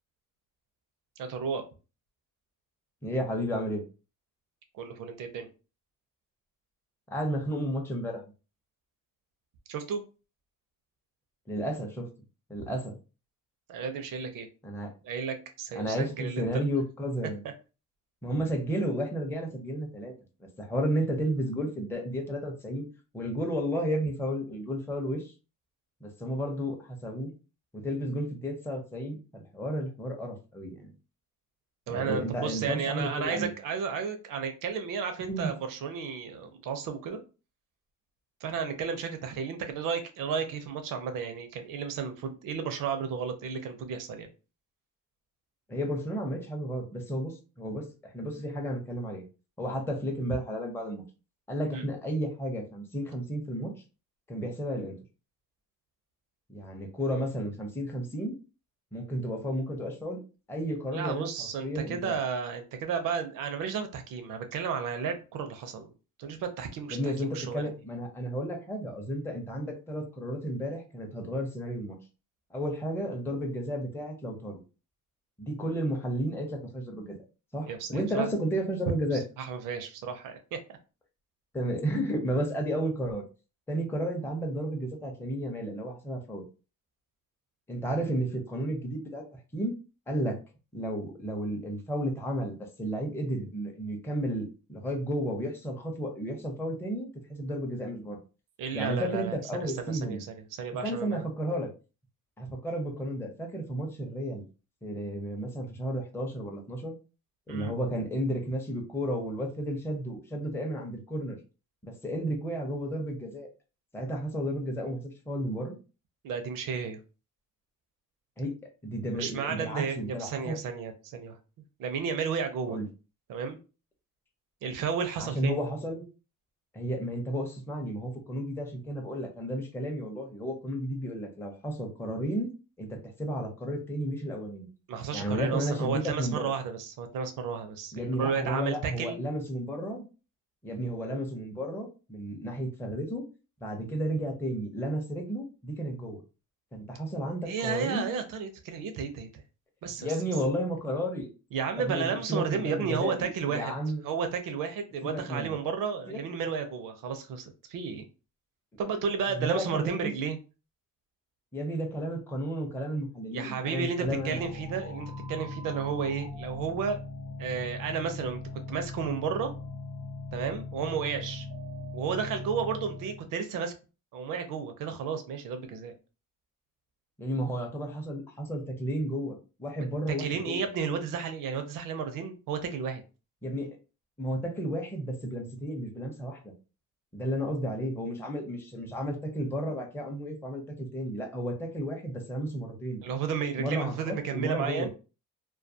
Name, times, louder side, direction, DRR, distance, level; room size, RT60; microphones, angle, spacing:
voice 1, 1.2-1.6 4.7-5.5 9.7-10.0 12.6-12.7 13.7-14.5 15.0-16.5 31.9-37.2 38.4-44.3 51.7-51.8 60.9-65.9 66.2-67.7 77.7-78.3 79.4-80.6 98.6-101.3 107.5-107.7 116.2-117.0 119.1-121.4 121.8-122.8 123.3-123.6 124.6-125.6 134.9-139.2 147.4-149.4 149.8-150.1 151.5-153.7 154.0-158.0 158.8-160.4 163.3-167.0 167.4-168.4 168.7-169.5 170.3-171.5 171.9-173.7 174.1-175.9 180.2-183.0 193.0-194.9, right 6 dB, 70° right, 6 dB, 0.5 m, -33 dB
voice 2, 3.0-3.8 7.1-8.2 11.5-12.1 12.5-12.9 14.6-14.9 15.7-17.4 18.2-20.1 20.6-22.9 23.1-25.3 26.0-27.3 27.7-30.9 31.9-33.5 35.2-35.5 45.7-47.9 48.1-49.3 49.6-51.0 51.5-53.7 54.3-55.0 56.5-58.4 58.9-60.2 60.5-62.2 66.9-72.0 72.5-74.6 75.4-77.2 77.5-79.2 81.5-83.2 83.7-86.4 87.7-89.8 90.1-90.4 90.7-98.2 98.7-100.2 100.8-101.7 102.4-104.4 104.8-107.0 107.5-111.4 111.8-113.5 113.9-115.8 118.4-118.6 118.8-120.6 122.7-122.8 125.2-126.1 126.7-132.5 132.8-134.7 135.1-136.5 137.9-140.0 140.6-143.2 143.6-146.2 146.7-148.1 150.0-151.3 151.8-154.0 155.0-155.6 156.1-156.2 159.3-160.1 161.5-164.4 177.2-180.6 183.4-183.8 184.2-186.5 187.1-193.0 193.6-194.9, equal, 5° left, 1 dB, 0.5 m, -32 dB
sound 1, 164.0-173.3, left 3 dB, 45° left, 0.7 m, -40 dB
2.3 x 2.2 x 2.6 m, 0.32 s
cardioid pair, 110°, 34 cm